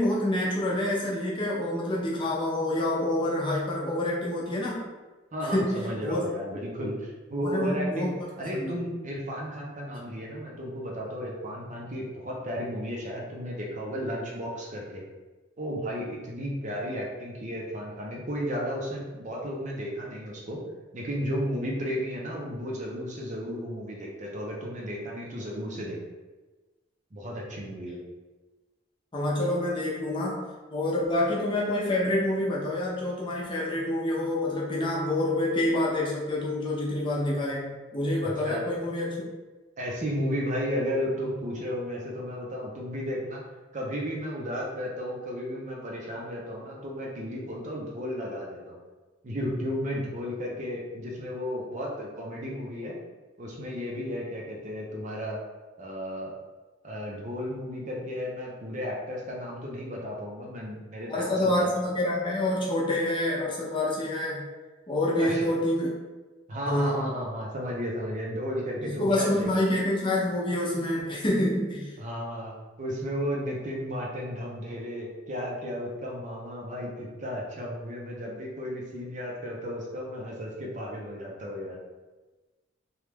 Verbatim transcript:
बहुत नेचुरल है, ऐसा नहीं है कि वो मतलब दिखावा हो या ओवर हाइपर ओवर एक्टिंग होती है ना। हाँ समझ रहा वो हूँ यार, बिल्कुल। वो मुझे ओवर वो एक्टिंग। बहुत अरे पसंद है। तुम इरफान खान का नाम लिए ना, मैं तुमको बताता हूँ, इरफान खान की एक बहुत प्यारी मूवी है, शायद तुमने देखा होगा, लंच बॉक्स करके। ओ भाई, इतनी प्यारी एक्टिंग की है इरफान खान ने, कोई ज्यादा उसने, बहुत लोगों ने देखा नहीं उसको, लेकिन जो मूवी प्रेमी है ना, वो जरूर से जरूर वो मूवी देखते हैं, तो अगर तुमने देखा नहीं तो जरूर से देखना। बहुत अच्छी मूवी है। हाँ चलो मैं देख लूंगा। और बाकी तुम्हें कोई फेवरेट मूवी बताओ यार, जो तुम्हारी फेवरेट मूवी हो, मतलब बिना बोर हुए कई बार देख सकते हो तुम, जो जितनी बार दिखाए। मुझे भी बताओ यार अच्छा, कोई मूवी अच्छी। ऐसी मूवी भाई अगर तुम पूछ रहे हो मेरे से, तो मैं बताऊं, तुम भी देखना। कभी भी मैं उदास रहता हूँ, कभी भी मैं परेशान रहता हूँ ना, तो मैं टीवी खोलता हूँ और ढोल लगा देता हूँ। यूट्यूब में ढोल करके, जिसमें वो बहुत कॉमेडी मूवी है। उसमें ये भी है, क्या कहते हैं तुम्हारा, अ, अ, ढोल मूवी करके है, मैं पूरे एक्टर्स का नाम तो नहीं बता पाऊंगा, मैं मेरे ध्यान अरशद से उतर वारसी नहीं रहा। वगैरह है, और छोटे हैं, अरशद वारसी है, और भी दो तीन। हाँ हाँ हाँ। हाँ हाँ हाँ, समझ गया समझ गया, ढोल करके उसको तुम शायद वसूली भाई देखो। कहते हैं शायद, वो भी है उसमें। हाँ, उसमें वो नितिन मार्टिन ढमढेरे, क्या क्या उसका मामा, भाई कितना अच्छा मूवी है, मैं जब भी कोई भी सीन याद करता हूँ उसका, मैं हंस हंस के पागल हो जाता हूँ यार।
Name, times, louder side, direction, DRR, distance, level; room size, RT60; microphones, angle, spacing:
voice 1, 0.0-4.8 5.5-6.2 7.4-8.1 8.5-8.7 29.1-30.4 30.7-39.2 61.1-64.4 64.9-65.9 66.6-67.0 68.8-71.9, left 1 dB, 25° left, -5 dB, 0.6 m, -27 dB
voice 2, 5.3-8.1 8.4-15.0 15.6-20.6 20.9-26.0 27.1-28.0 38.2-38.6 39.8-43.4 43.7-48.8 49.2-52.9 53.4-55.4 55.8-56.3 56.8-61.7 65.2-65.5 66.5-69.5 72.0-72.5 72.8-81.8, equal, 40° right, -2 dB, 0.5 m, -33 dB
3.0 x 2.3 x 3.3 m, 1.2 s
head